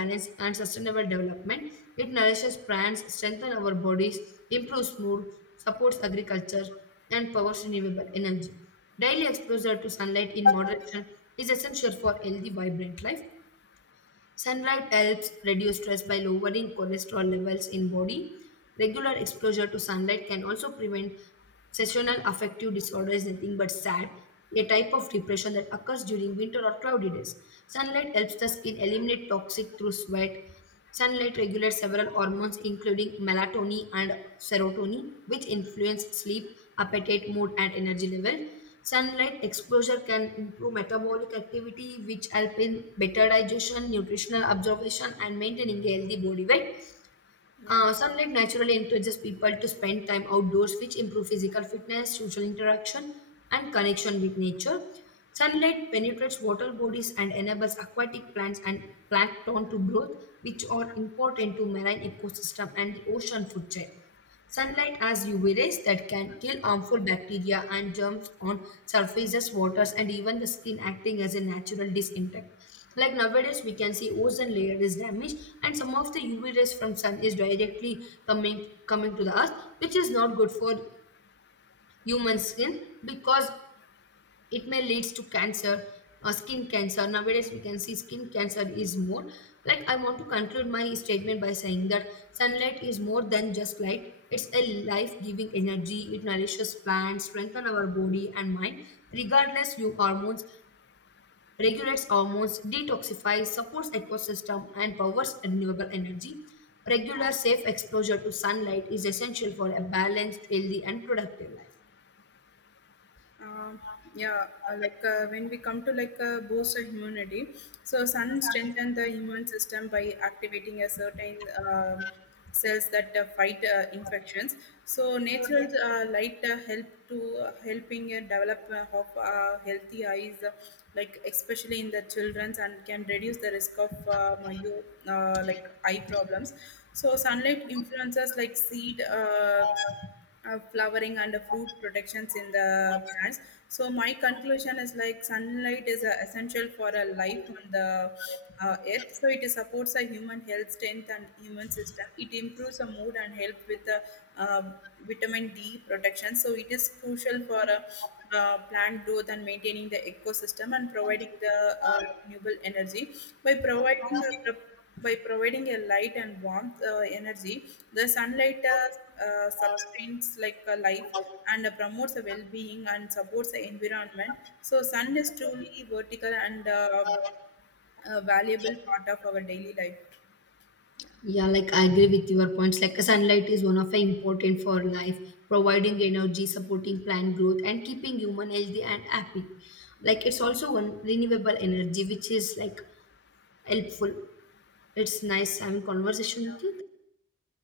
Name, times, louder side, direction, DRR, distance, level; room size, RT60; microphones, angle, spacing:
voice 1, 0.0-1.7 2.0-4.2 4.5-5.3 5.7-6.7 7.1-8.5 9.0-11.1 11.4-13.2 14.4-18.3 18.8-21.1 21.7-24.1 24.5-27.3 27.7-30.4 30.9-36.4 36.8-38.4 38.9-46.7 47.7-53.1 53.5-54.8 55.3-58.8 59.1-60.1 60.4-63.9 64.5-72.4 72.7-78.6 78.9-80.8 82.0-83.5 84.5-85.8 86.2-94.0 94.3-98.8 99.1-100.4 101.6-106.4 106.9-111.6 113.8-114.0 114.6-114.7 116.5-116.7 118.4-118.6 122.0-122.1 125.3-125.5 139.6-139.9 141.5-141.6 142.9-143.0 145.9-146.1 147.3-147.4 148.3-148.4 151.7-151.8 161.0-161.2 161.8-162.0 164.0-164.2 168.7-168.8 169.6-169.8 171.1-171.2 175.4-175.5 177.0-177.3 178.6-178.7 181.2-185.2 185.5-192.7 193.6-194.2 195.0-196.8, left 3 dB, 80° left, 11 dB, 1.7 m, -28 dB
voice 2, 113.4-113.8 114.1-117.5 117.9-122.0 122.6-124.5 124.9-130.5 131.0-136.7 137.0-139.8 140.4-143.4 143.8-147.4 147.7-154.1 154.4-154.7 155.0-158.0 158.3-163.1 163.4-164.5 165.0-167.6 167.9-168.9 169.2-171.0 171.5-174.4 174.7-177.1 178.0-179.9 196.5-196.6, left 5 dB, 60° left, 12 dB, 1.1 m, -30 dB
26.0 x 22.0 x 6.9 m, 0.73 s
head